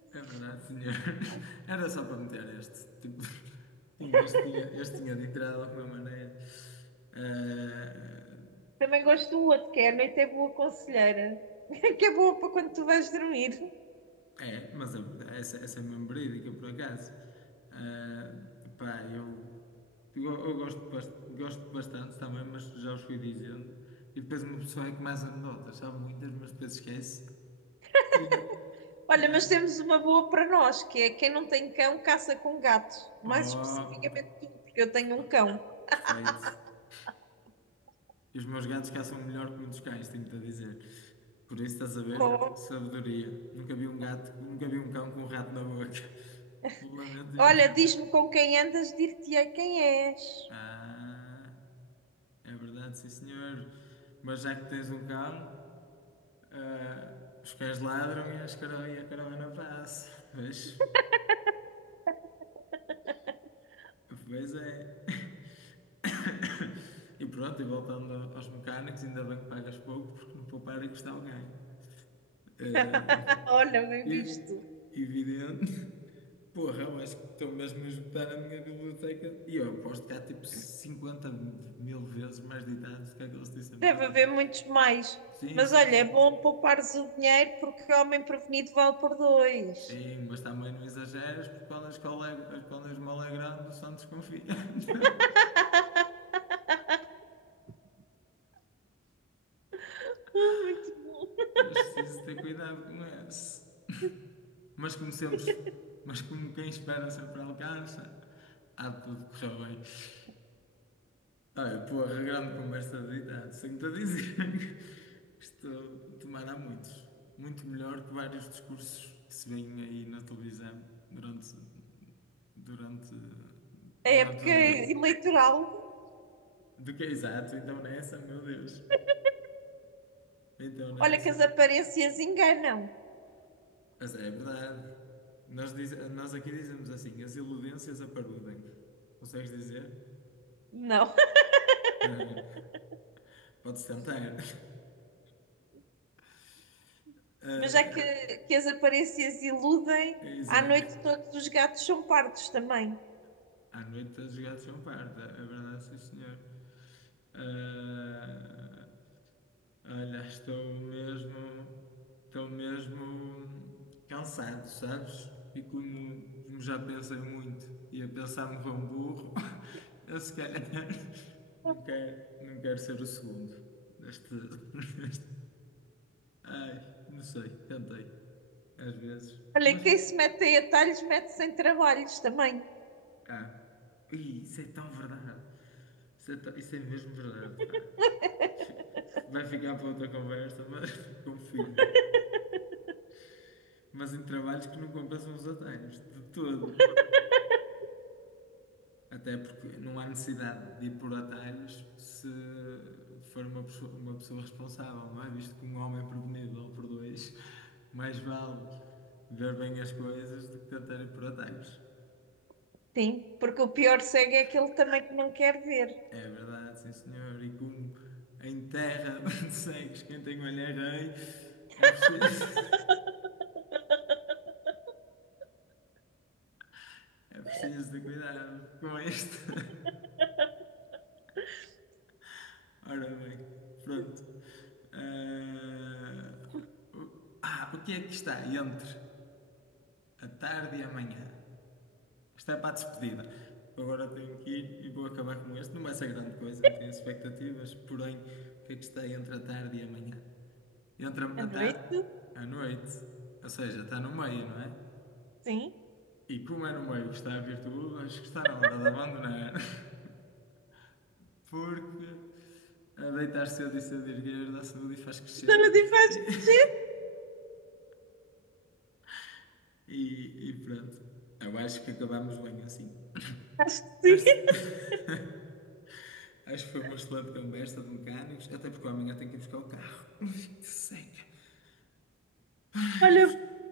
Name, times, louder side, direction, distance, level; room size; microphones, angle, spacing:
voice 1, 0.1-3.7 4.0-6.9 7.1-8.6 14.4-17.4 17.7-19.6 20.1-23.8 24.2-27.2 28.1-28.4 29.1-29.5 33.3-34.2 36.1-36.5 36.9-37.1 38.3-41.1 41.5-46.4 46.8-47.6 50.5-51.6 52.4-55.6 56.5-60.8 64.1-65.8 66.0-71.6 72.6-73.5 74.0-74.4 74.9-75.9 76.5-84.1 85.4-85.9 89.9-95.1 100.3-100.8 101.6-103.6 103.9-104.1 104.8-105.5 106.0-110.3 111.5-117.0 117.4-121.7 122.0-122.1 122.6-124.8 126.8-128.8 130.6-131.3 134.0-134.9 135.5-138.7 139.2-140.0 142.0-142.6 143.3-144.6 146.2-147.0 147.4-148.0 150.2-150.9 153.7-156.5 156.8-157.1 157.3-159.0 159.8-161.8 162.3-165.3 165.5-171.4 171.6-173.6 174.0-175.2 176.4-178.1 178.7-179.4 179.6-179.9 183.3-183.7 184.1-185.7 186.2-187.9 188.6-188.7 189.3-191.8 193.1-193.6 193.9-196.8 199.1-208.7 209.3-211.8 214.4-214.6 216.1-222.7 226.7-229.8 232.2-233.5 233.8-236.7 236.9-239.0 240.2-241.4 242.4-243.5 243.8-250.3 251.0-251.9 252.4-253.0 253.4-254.8 256.3-260.2 260.7-260.9 261.2-262.7 263.0-265.7 266.1-266.6 269.0-269.5 269.9-271.0 271.4-273.5 274.1-275.3 275.9-281.7 282.7-283.2, left 2 dB, 85° left, 1.9 m, -40 dB
voice 2, 4.1-4.6 8.8-11.4 11.7-13.7 27.9-28.4 29.1-33.5 34.8-35.6 35.9-36.5 42.2-42.5 46.6-46.8 47.4-50.5 60.9-61.0 62.1-62.2 62.9-63.4 72.7-74.2 83.8-85.2 85.5-89.9 95.0-97.0 99.7-102.1 124.0-125.8 128.9-129.0 131.0-132.9 140.7-142.1 147.6-150.2 150.5-153.0 171.6-171.7 179.5-182.6 187.6-188.7 188.9-189.2 191.8-193.0 196.8-197.6 213.0-215.9 221.8-222.3 222.7-224.4 224.7-224.8 227.5-227.7 230.2-230.5 231.4-231.6 236.5-236.6 251.4-252.0 255.5-255.7 265.5-266.2 266.5-266.7 273.6-274.6 283.0-283.3, right 6 dB, 65° right, 0.6 m, -25 dB
29.0 x 27.5 x 6.5 m
head